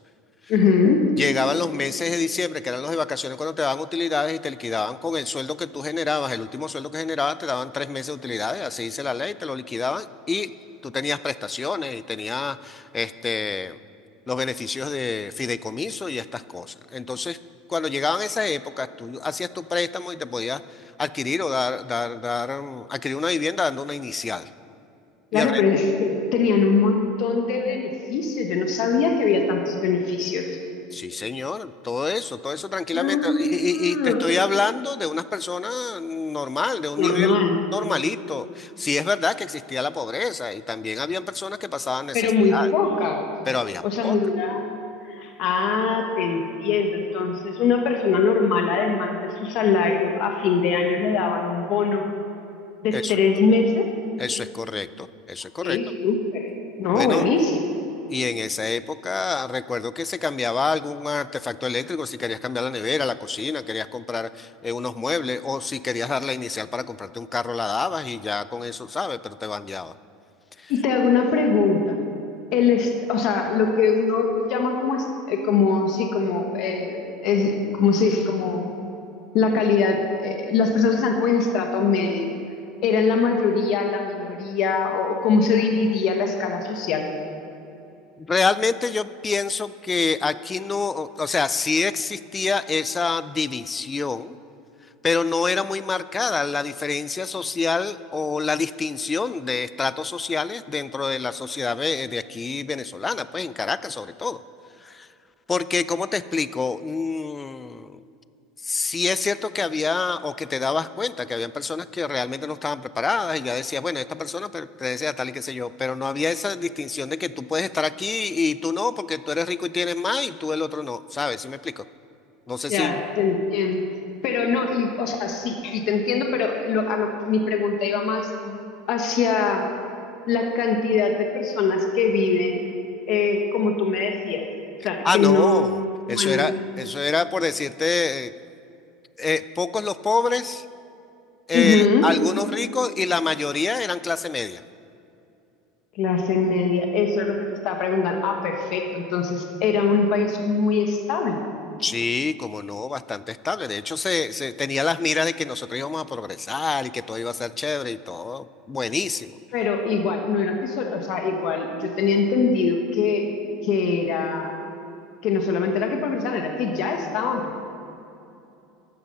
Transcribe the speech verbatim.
Ujú. Llegaban los meses de diciembre, que eran los de vacaciones, cuando te daban utilidades y te liquidaban con el sueldo que tú generabas, el último sueldo que generabas, te daban tres meses de utilidades, así dice la ley, te lo liquidaban y tú tenías prestaciones y tenías este, los beneficios de fideicomiso y estas cosas. Entonces, cuando llegaban esas épocas, tú hacías tu préstamo y te podías adquirir o dar, dar, dar, adquirir una vivienda dando una inicial. Y el Claro, pero resto, es- tenían un montón de beneficios. Yo no sabía que había tantos beneficios. sí, señor, todo eso, todo eso tranquilamente. Y, y- y te estoy Ah, hablando de unas personas normal, de un nivel normal. normalito. Sí es verdad que existía la pobreza y también habían personas que pasaban Pero muy necesidad, poca. pero había O sea, no pocas. era. Ah, te entiendo. Entonces, una persona normal, además de su salario, a fin de año le daban un bono de Eso, tres meses. eso es correcto, eso es correcto. ¡Qué súper! No, Bueno, buenísimo. y en esa época recuerdo que se cambiaba algún artefacto eléctrico, si querías cambiar la nevera, la cocina, querías comprar eh, unos muebles o si querías dar la inicial para comprarte un carro, la dabas y ya con eso, ¿sabes? Pero te bandeaba. Y te hago una pregunta. El est- o sea, lo que uno llama como, es- eh, como sí, como, eh, es, como se dice, como la calidad, eh, las personas que están como en estrato medio, ¿eran la mayoría, la minoría, o, o cómo se dividía la escala social? Realmente yo pienso que aquí no, o sea, sí existía esa división, pero no era muy marcada la diferencia social o la distinción de estratos sociales dentro de la sociedad ve- de aquí venezolana, pues en Caracas sobre todo. Porque, ¿cómo te explico? Mm, sí es cierto que había, o que te dabas cuenta, que habían personas que realmente no estaban preparadas y ya decías, bueno, esta persona pertenece a tal y qué sé yo, pero no había esa distinción de que tú puedes estar aquí y tú no, porque tú eres rico y tienes más y tú el otro no, ¿sabes? ¿Sí me explico? No sé si... Ya, te entiendo. Pero no, y, o sea, sí, sí te entiendo, pero lo- a lo- mi pregunta iba más hacia la cantidad de personas que viven, eh, como tú me decías. O sea, Ah, que no, no, como eso era, en... eso era por decirte, eh, eh, pocos los pobres, eh, algunos Ujú. ricos y la mayoría eran clase media. Clase media, eso es lo que te estaba preguntando. Ah, perfecto. Entonces, era un país muy estable. Sí, como no, bastante estable. De hecho, se, se tenía las miras de que nosotros íbamos a progresar y que todo iba a ser chévere y todo buenísimo. Pero igual, no era que solo, o sea, igual, yo tenía entendido que, que era, que no solamente era que progresaban, era que ya estaban.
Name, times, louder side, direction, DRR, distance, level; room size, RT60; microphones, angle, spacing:
voice 1, 0.5-1.0 25.3-30.6 32.9-34.2 37.0-37.6 42.1-43.2 43.8-44.6 45.1-52.1 52.8-53.9 55.6-56.5 56.8-57.7 70.7-72.0 72.5-78.7 79.3-82.3 82.8-87.1 122.7-123.8 124.2-128.6 128.9-129.7 130.3-132.6 133.1-134.4 134.8-135.6 136.1-136.5 141.5-142.0 145.9-151.4 159.5-163.2 163.6-164.5 165.2-167.6, left 5 dB, 50° left, 3 dB, 1.3 m, -22 dB
voice 2, 1.2-10.5 10.8-13.8 14.3-17.4 17.7-20.6 21.0-24.5 25.3-25.6 30.9-37.4 37.7-42.7 43.5-44.2 52.9-53.2 54.2-55.8 56.9-57.3 58.1-69.9 70.6-70.7 88.2-94.4 95.0-104.4 104.8-105.1 105.5-108.0 108.6-121.8 122.5-123.0 135.0-135.8 136.1-138.3 139.2-140.7 141.5-144.6 151.8-159.4, left 4 dB, 15° left, 15 dB, 0.3 m, -27 dB
14.0 x 12.0 x 5.4 m, 2.7 s
cardioid pair, 160°, 0 cm